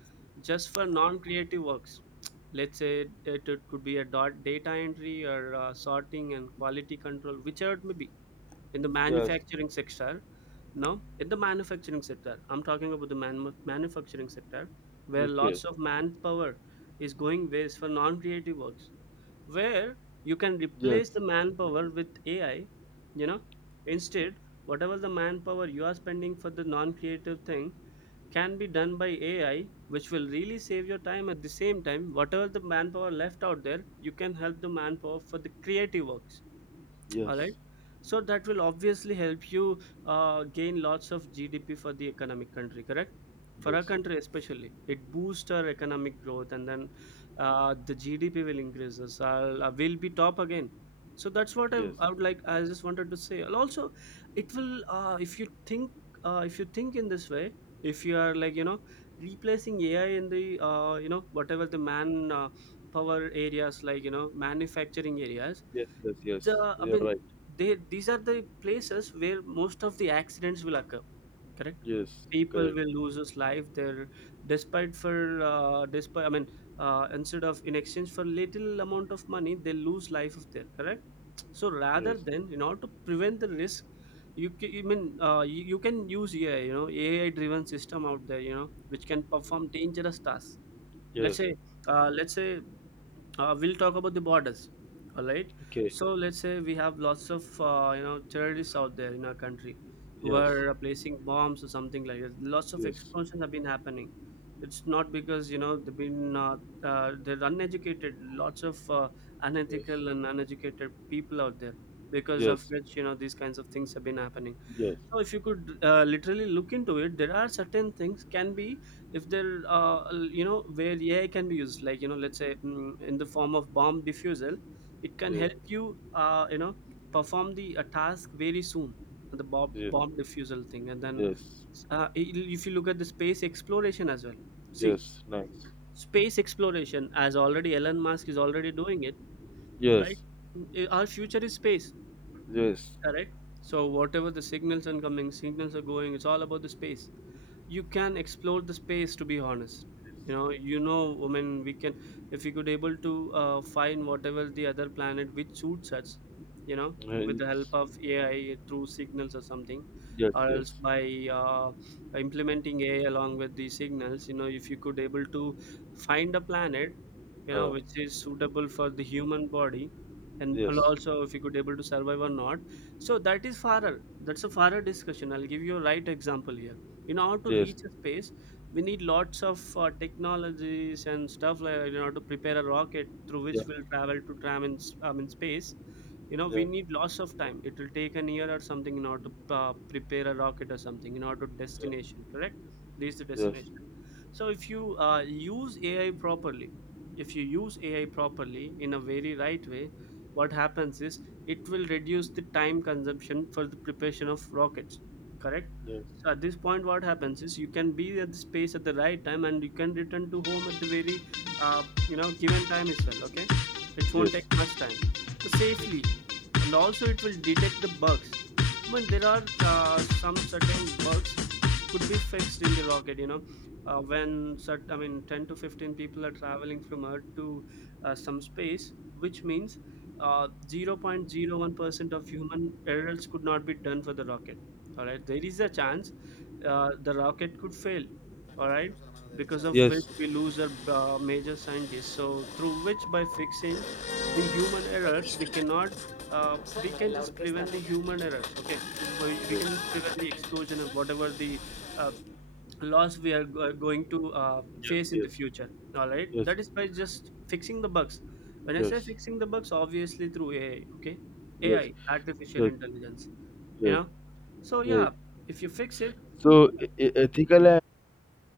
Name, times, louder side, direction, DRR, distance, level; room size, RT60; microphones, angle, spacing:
voice 1, 0.4-2.0 2.5-8.1 8.7-10.2 10.7-14.7 15.1-16.6 17.0-18.7 19.5-20.0 20.2-22.7 23.1-23.4 23.9-24.4 24.7-27.7 28.3-36.2 37.2-37.5 38.0-43.1 43.6-50.7 51.2-55.9 56.2-57.5 57.8-58.8 59.2-62.5 62.9-65.6 66.2-67.1 67.5-71.0 71.6-71.8 72.3-76.5 76.8-81.0 81.6-83.8 84.4-90.4 91.2-91.6 91.8-92.6 93.4-94.7 95.1-95.5 95.9-99.8 100.2-104.1 104.6-109.1 109.4-111.7 112.1-114.8 115.1-118.8 119.1-124.6 125.2-126.8 127.1-128.9 129.3-131.2 131.9-134.4 134.8-135.0 136.1-139.2 140.0-140.1 140.5-141.9 143.0-143.3 143.6-147.1 147.7-149.8 150.3-152.0 152.3-156.1 156.7-159.8 160.3-161.7 162.1-165.7 166.1-166.9 167.5-169.9 170.4-172.6 173.0-176.8 177.1-177.7 178.0-178.3 178.7-185.7 186.3-189.2 189.5-192.5 193.0-193.6 194.3-196.7 197.2-199.9 200.4-201.2 201.5-204.8 205.4-205.7 206.2-211.2 211.6-213.5 214.0-215.0 215.4-216.1 216.6-218.3 218.9-221.4 221.9-223.4 223.9-227.6 228.0-228.9 229.2-229.7 230.2-234.6 235.0-236.1 236.6-238.1 238.6-239.0 239.3-243.8 244.3-245.9 246.3-251.6 252.0-252.2 252.8-257.2 257.5-258.2 258.7-261.2 261.6-263.2 263.8-264.1 264.7-265.1 265.5-266.2, right 4 dB, 60° right, 0.8 m, -31 dB
voice 2, 15.2-15.6 20.8-21.0 37.1-37.3 43.7-43.8 51.8-51.9 65.7-66.4 66.8-67.2 71.9-72.1 72.5-72.7 82.0-82.1 91.2-91.3 95.8-95.9 100.2-100.4 102.8-102.9 109.7-109.8 112.4-112.6 114.8-114.9 125.3-125.5 129.8-129.9 131.2-131.3 134.8-135.0 135.3-135.5 139.8-140.1 142.5-142.8 157.0-157.4 160.2-160.6 167.5-167.7 170.5-170.7 177.5-177.7 183.5-183.6 186.5-186.7 191.8-191.9 193.4-193.5 205.9-206.0 214.1-214.3 239.7-240.0 249.5-249.6 254.8-255.3 256.3-256.5 258.8-258.9 261.6-261.8 262.6-262.7 263.8-264.0 264.9-265.1 266.4-266.7 267.0-267.8, left 1 dB, 5° left, 0.3 m, -26 dB
sound 1, 210.4-223.0, left 5 dB, 85° left, 0.8 m, -29 dB
sound 2, 238.5-252.2, left 5 dB, 35° left, 1.4 m, -38 dB
open air
head